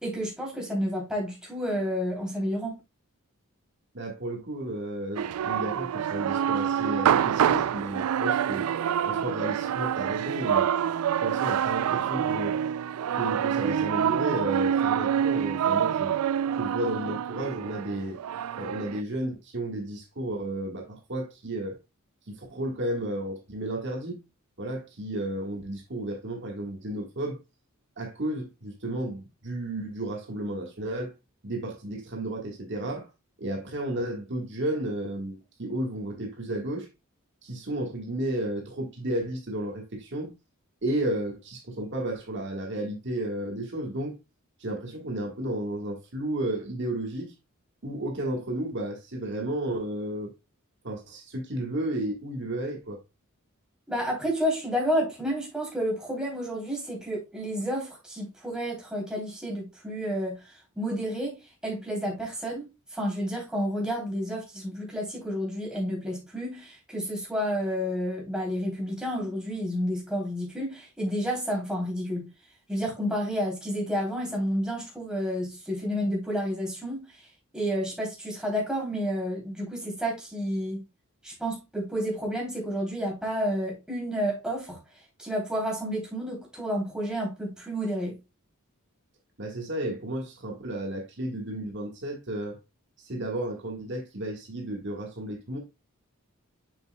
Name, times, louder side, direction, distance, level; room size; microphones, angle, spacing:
voice 1, 0.0-2.8 53.9-60.4 60.8-61.4 61.6-72.3 72.7-77.2 77.5-80.8 81.2-84.8 85.2-88.2, equal, 5° right, 3.1 m, -30 dB
voice 2, 3.9-8.7 9.0-10.7 11.2-12.5 13.2-16.1 16.6-18.2 18.6-21.8 22.3-24.2 24.6-27.4 28.0-31.1 31.4-33.1 33.4-36.9 37.4-40.3 40.8-44.1 44.6-47.3 47.8-50.3 50.8-53.0 89.4-92.6 93.0-95.6, right 1 dB, 55° right, 1.6 m, -33 dB
sound 1, 5.2-19.0, right 9 dB, 90° right, 0.3 m, -26 dB
7.1 x 6.8 x 2.2 m
head